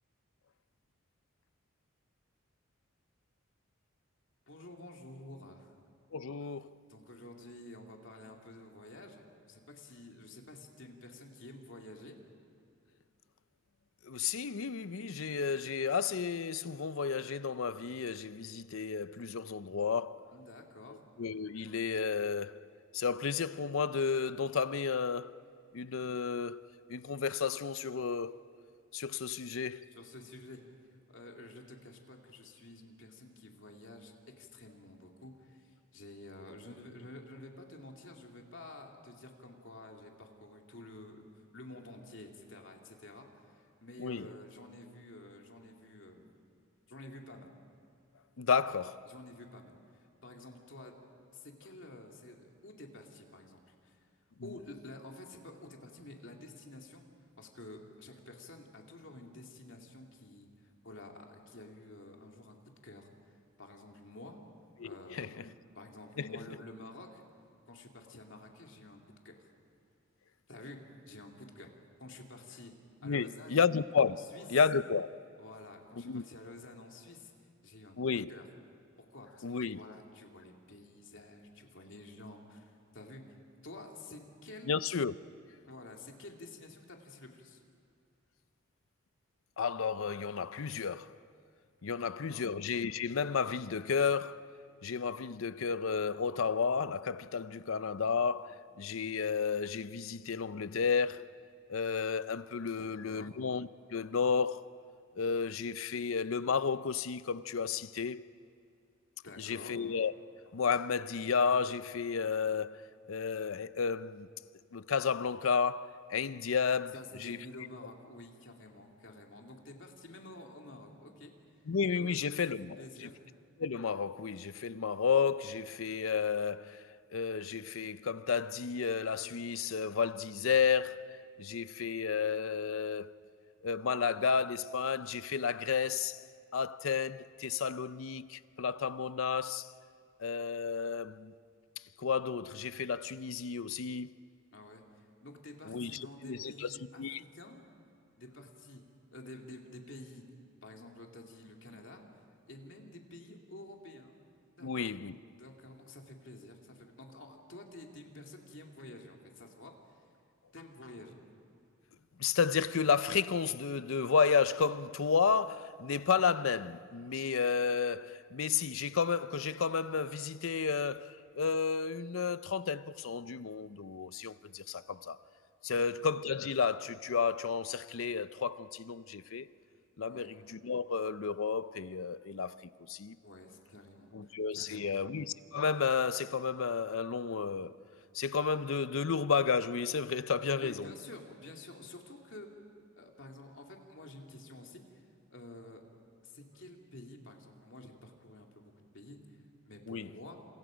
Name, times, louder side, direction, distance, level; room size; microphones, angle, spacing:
voice 1, 4.5-5.7 6.9-12.2 20.3-21.0 29.9-30.6 31.1-41.2 41.5-46.3 46.9-47.5 49.0-50.9 51.3-54.0 54.4-57.1 57.4-62.6 62.8-63.1 63.6-64.4 64.8-65.5 65.7-67.2 67.7-69.5 70.5-70.8 71.1-71.7 72.0-72.7 73.0-73.6 74.1-74.5 75.4-77.3 77.6-78.0 78.3-78.5 79.0-79.4 79.7-83.4 83.6-84.8 85.6-87.6 92.0-92.4 102.7-103.3 109.2-109.8 116.9-121.3 122.0-122.4 122.8-123.2 144.5-147.6 148.2-148.8 149.1-150.3 150.6-152.0 152.5-154.2 154.6-154.9 155.3-160.1 160.5-161.2 175.7-175.8 180.1-180.3 183.2-184.1 184.5-184.9 190.5-192.6 193.0-195.0 195.3-195.8 196.2-200.4, left 2 dB, 65° left, 2.5 m, -50 dB
voice 2, 6.1-6.8 14.0-20.3 21.2-22.6 22.9-25.3 25.7-26.6 26.9-28.4 28.9-29.9 44.0-44.3 48.4-49.0 54.4-54.5 64.8-65.4 66.2-66.4 73.0-74.2 74.5-75.1 76.0-76.2 78.0-78.3 79.4-79.8 84.7-85.1 89.6-91.1 91.8-94.5 94.8-101.3 101.7-104.6 105.2-108.2 109.4-110.1 110.5-114.3 114.7-117.4 121.7-123.1 123.6-131.1 131.4-133.1 133.6-136.2 136.5-139.7 140.2-141.3 142.0-144.1 145.7-147.2 154.6-155.2 162.2-175.2 175.6-179.5 180.0-182.6 182.9-183.2 184.1-185.3 185.5-187.8 188.1-190.9 199.9-200.1, left 6 dB, 85° left, 0.6 m, -32 dB
29.5 x 27.5 x 5.1 m
head